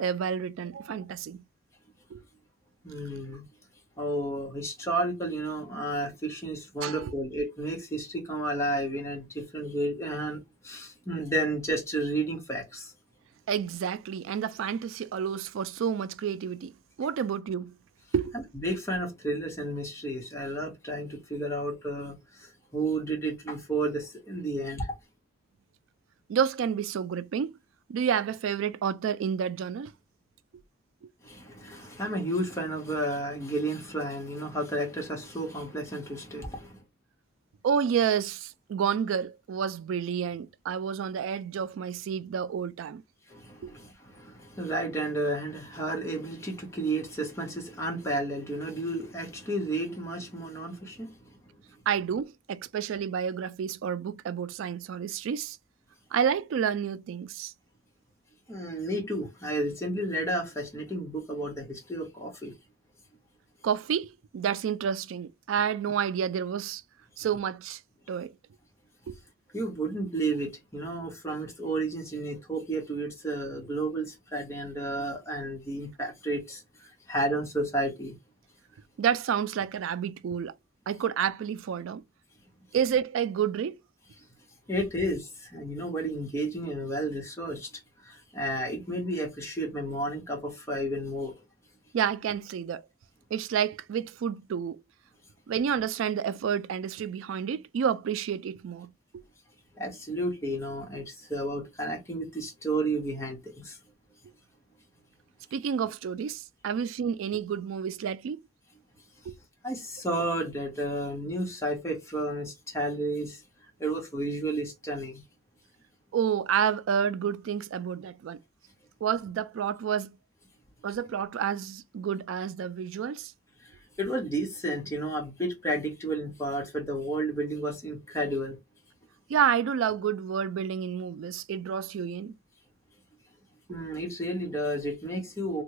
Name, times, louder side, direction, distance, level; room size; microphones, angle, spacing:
voice 1, 0.0-1.4 2.1-2.2 6.8-7.0 13.5-16.7 17.0-17.8 18.1-18.3 26.3-27.5 27.9-29.9 37.6-43.0 43.6-43.7 51.9-55.6 56.1-57.5 63.6-66.8 67.2-67.8 68.1-68.3 69.1-69.2 79.0-80.5 80.9-82.0 82.7-83.8 91.9-92.8 93.3-94.8 95.5-98.9 105.5-108.4 109.3-109.4 116.1-118.4 119.0-120.2 120.8-123.3 129.3-132.3 133.7-133.8, right 8 dB, 85° right, 0.3 m, -29 dB
voice 2, 2.8-3.4 4.0-12.9 18.3-24.9 31.2-36.8 43.3-51.2 58.5-62.5 69.5-78.2 84.7-87.7 88.0-91.4 99.8-103.8 109.6-113.4 113.8-115.2 123.6-128.6 133.7-135.6, right 1 dB, 15° left, 1.1 m, -32 dB
3.4 x 2.2 x 3.0 m
head